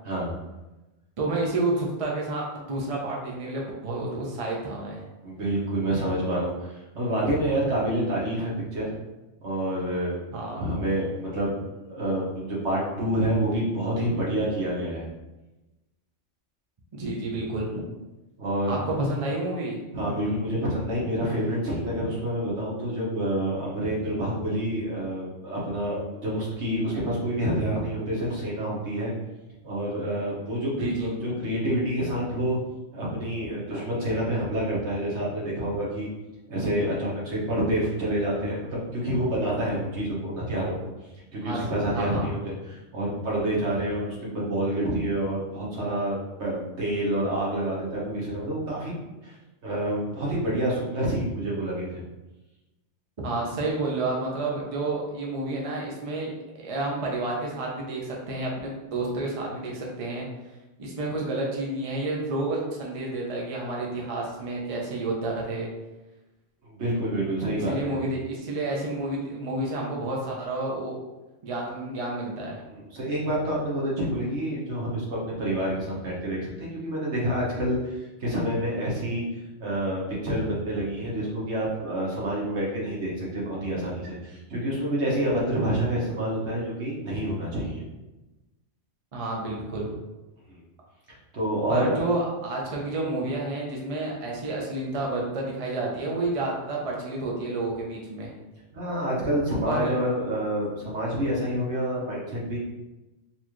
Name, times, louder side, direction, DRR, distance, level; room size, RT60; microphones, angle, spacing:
voice 1, 1.2-5.0 10.3-10.7 16.9-17.8 18.6-19.8 30.7-31.1 41.4-41.6 41.9-42.3 53.2-60.3 60.8-65.7 67.6-71.0 71.4-72.6 89.1-89.9 91.7-98.3 99.7-100.0, right 2 dB, 35° right, -2 dB, 0.6 m, -30 dB
voice 2, 5.2-8.9 9.4-10.2 10.5-15.1 18.4-18.8 19.9-29.1 29.6-32.6 32.9-36.1 36.5-40.7 41.3-49.4 49.6-52.0 66.6-68.0 72.7-79.3 79.6-87.8 90.5-90.6 91.3-92.0 98.7-102.6, right 1 dB, 70° right, -5 dB, 1.3 m, -28 dB
4.2 x 2.4 x 3.0 m, 1.1 s
omnidirectional pair, 1.2 m